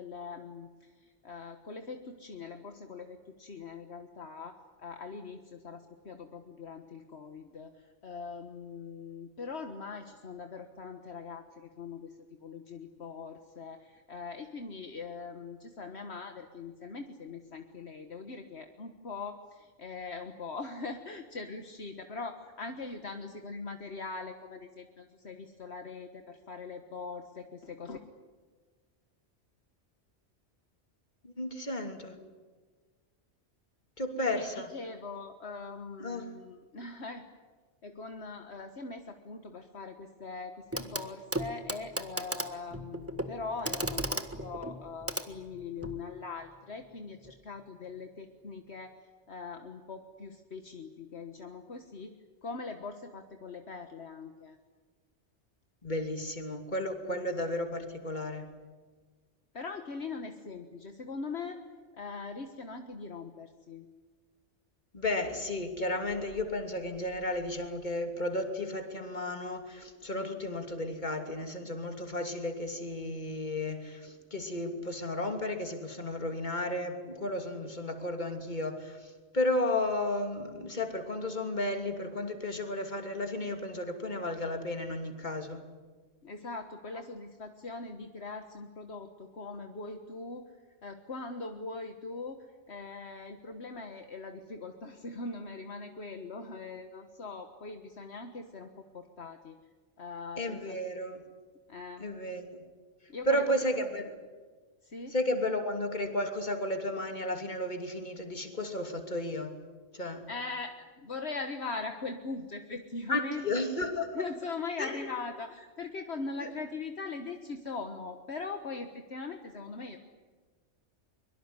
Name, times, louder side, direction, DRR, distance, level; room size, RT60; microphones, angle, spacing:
voice 1, 0.0-28.0 34.2-37.3 37.8-49.0 49.3-52.2 52.4-54.6 59.5-61.6 61.9-63.9 86.2-90.5 90.8-99.6 100.0-100.8 101.7-102.1 103.1-103.7 104.8-105.1 110.3-113.6 114.1-120.0, left 4 dB, 65° left, 6 dB, 1.8 m, -41 dB
voice 2, 31.2-32.2 34.0-34.7 36.0-36.3 55.8-58.5 64.9-85.6 100.4-101.2 102.0-102.6 103.3-104.2 105.1-109.6 109.9-110.2 113.1-114.2 114.8-115.1 116.4-116.5, left 1 dB, 40° left, 5 dB, 3.1 m, -33 dB
Clock, 40.7-41.1 41.3-46.0 47.2-47.3, right 1 dB, 10° right, 1.5 m, -36 dB
23.5 x 23.5 x 9.8 m, 1.4 s
omnidirectional pair, 1.2 m